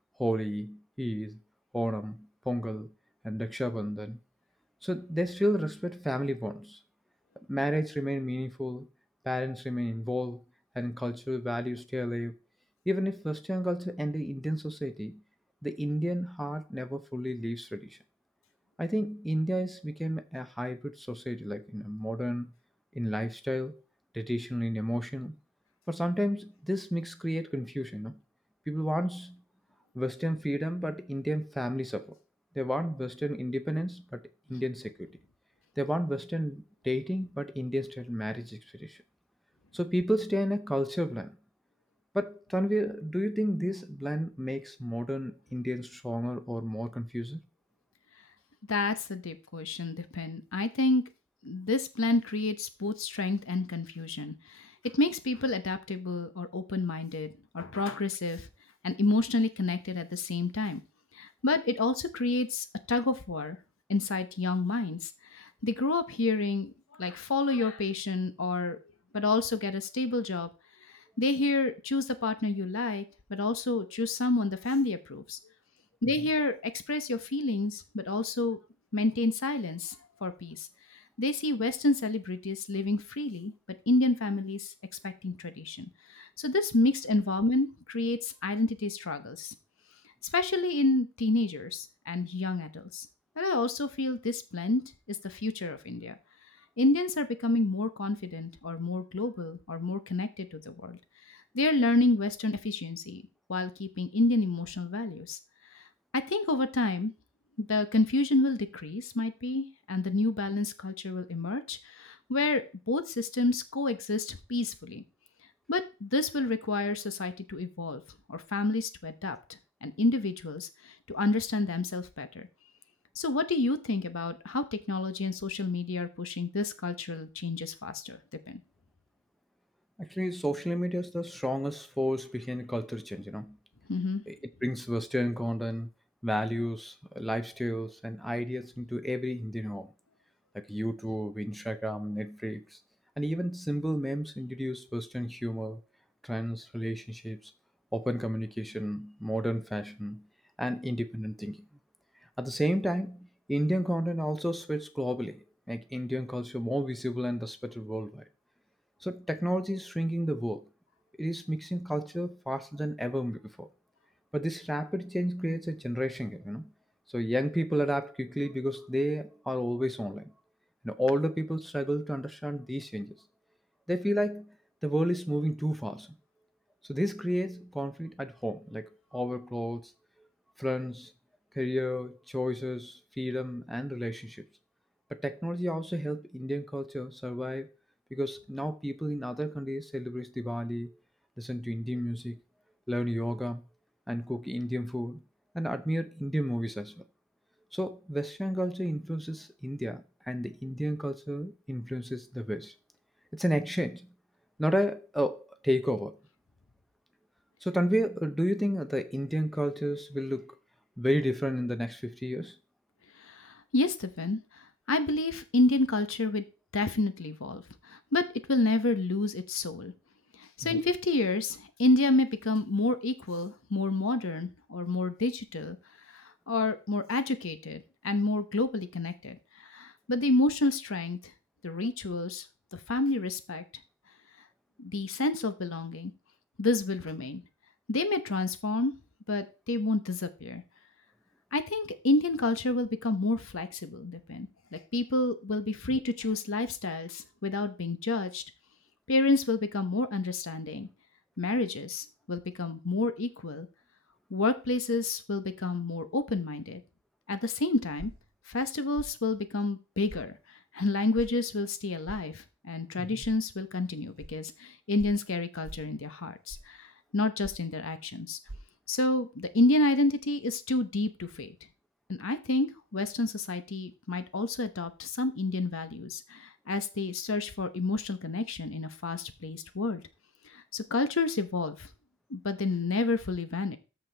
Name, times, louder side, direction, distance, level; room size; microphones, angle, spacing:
voice 1, 0.2-1.4 1.7-2.9 3.2-4.2 4.8-6.8 7.5-8.9 9.2-10.4 10.7-12.4 12.9-15.2 15.6-18.0 18.8-22.5 22.9-23.8 24.1-25.3 25.9-28.2 28.7-29.4 29.9-32.1 32.5-34.2 34.5-35.1 35.8-39.0 39.7-41.4 42.1-47.4 76.2-76.3 130.0-133.6 134.3-134.4 134.6-135.9 136.2-139.9 140.5-142.8 143.2-145.8 146.2-147.5 147.9-150.2 150.6-151.6 152.4-158.2 159.0-160.7 161.2-163.7 164.3-166.7 167.1-170.3 170.8-173.1 173.9-174.5 174.8-176.1 176.9-179.9 180.6-181.1 181.5-184.4 185.1-187.7 188.1-190.9 191.4-192.4 192.9-193.6 194.1-195.2 195.5-197.0 197.7-202.7 203.3-204.1 204.6-206.2 207.6-210.5 211.0-212.6 220.6-220.8 263.0-263.2, equal, ahead, 0.5 m, -32 dB
voice 2, 48.7-51.0 51.4-57.3 57.5-58.5 58.8-60.8 61.2-63.6 63.9-66.7 67.0-68.8 69.1-70.5 71.2-73.0 73.3-75.4 76.0-78.6 78.9-80.0 80.2-80.7 81.2-84.7 85.0-85.9 86.1-89.5 90.3-93.1 93.4-96.1 96.8-101.0 101.3-103.2 103.5-105.4 106.1-107.1 107.6-115.0 115.7-118.0 118.3-119.4 119.8-120.7 121.1-122.5 123.2-128.2 128.5-128.6 133.9-134.2 213.2-214.4 214.9-216.4 216.7-219.9 220.4-225.8 226.5-231.2 231.6-232.4 232.7-233.6 234.8-236.1 236.6-237.4 237.9-238.9 239.3-240.6 241.5-248.4 249.1-250.9 251.4-253.7 254.3-256.8 257.3-258.1 258.5-260.4 260.7-266.9 267.1-268.4 268.9-271.5 272.1-280.0 280.5-281.9 282.3-283.8, left 2 dB, 70° left, 0.9 m, -29 dB
sound 1, 258.0-258.3 259.0-259.2 260.1-260.3 261.2-261.3 262.1-262.3 263.2-263.3 264.2-264.3 265.0-265.2 265.6-265.9 266.5-266.8 267.4-267.7 268.5-268.6, right 1 dB, 65° right, 1.3 m, -43 dB
13.5 x 4.6 x 3.3 m
head